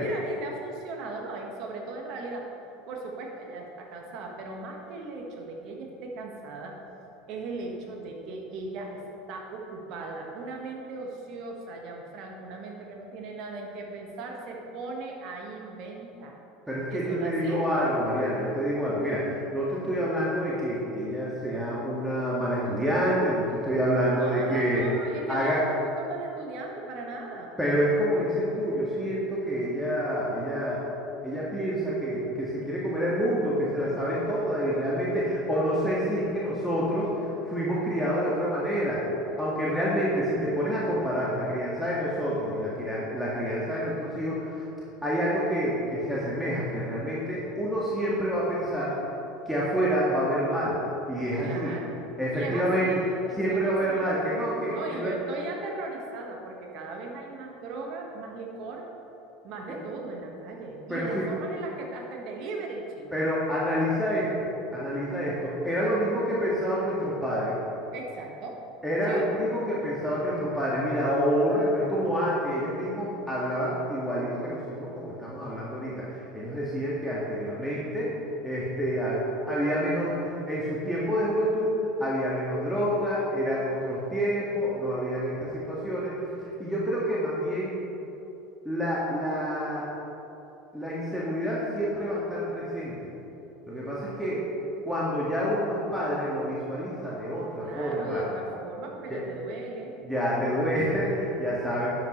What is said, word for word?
que te ha funcionado, ¿no? Y sobre todo en realidad, por supuesto, ella está cansada, pero más que el hecho de que ella esté cansada, es el hecho de que ella está ocupada. Una mente ociosa, Gianfranco, una mente que no tiene nada en qué pensar, se pone a inventar. Pero es que yo te digo algo, Mariana, yo te digo algo. Mira, no te estoy hablando de que ella sea una mala estudiante, no te estoy hablando de que haga... No, no, no, no, estudiante para nada. Pero es como dices tú, yo siento que ella, ella, ella piensa que, que se quiere comer el mundo, que se la sabe toda y realmente, o no sé si es que nosotros fuimos criados de otra manera, aunque realmente si te pones a comparar la crianza de nosotros y la, la crianza de nuestros hijos, hay algo que, que se asemeja, que realmente uno siempre va a pensar que afuera va a haber mal, y es así. Efectivamente, siempre va a haber mal, que no, que... No, yo estoy aterrorizada porque cada vez hay más droga, más licor, más de todo en la calle. Pero y sí, las formas en las que hacen delivery, chicos. Pero analiza esto, analiza esto. Era lo mismo que pensaban nuestros padres. Exacto. Era sí. lo mismo que pensaban nuestros padres. Mira, ahora no es como antes, ellos mismos hablaban igualito que nosotros, como estamos hablando ahorita. Ellos decían que anteriormente este, había menos, en sus tiempos de juventud, había menos droga, eran otros tiempos, no había estas situaciones. Y yo creo que más bien la, la, la inseguridad siempre va a estar presente. Lo que pasa es que cuando ya uno padre lo visualiza de otra forma, ya, ya te duele, ya saben.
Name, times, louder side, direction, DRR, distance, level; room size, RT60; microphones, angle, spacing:
voice 1, 0.0-2.5 2.9-6.7 7.3-9.0 9.3-16.4 16.9-17.6 24.2-27.5 51.4-52.0 52.3-54.2 54.7-58.9 59.4-63.1 67.9-68.6 69.0-69.3 97.6-99.9, right 3 dB, 50° right, 1 dB, 1.6 m, -38 dB
voice 2, 16.7-24.9 25.3-25.6 27.6-30.8 31.2-39.0 39.4-44.6 45.0-48.9 49.5-50.8 51.1-51.7 52.2-52.9 53.3-55.1 59.7-59.8 60.9-61.2 63.1-67.6 68.8-78.1 78.4-81.7 82.0-86.1 86.4-87.8 88.6-89.9 90.7-93.1 93.7-94.4 94.8-98.2 99.1-99.2 100.0-101.9, equal, ahead, -8 dB, 1.9 m, -28 dB
12.0 x 7.5 x 3.2 m, 2.9 s
figure-of-eight pair, 75°, 0 cm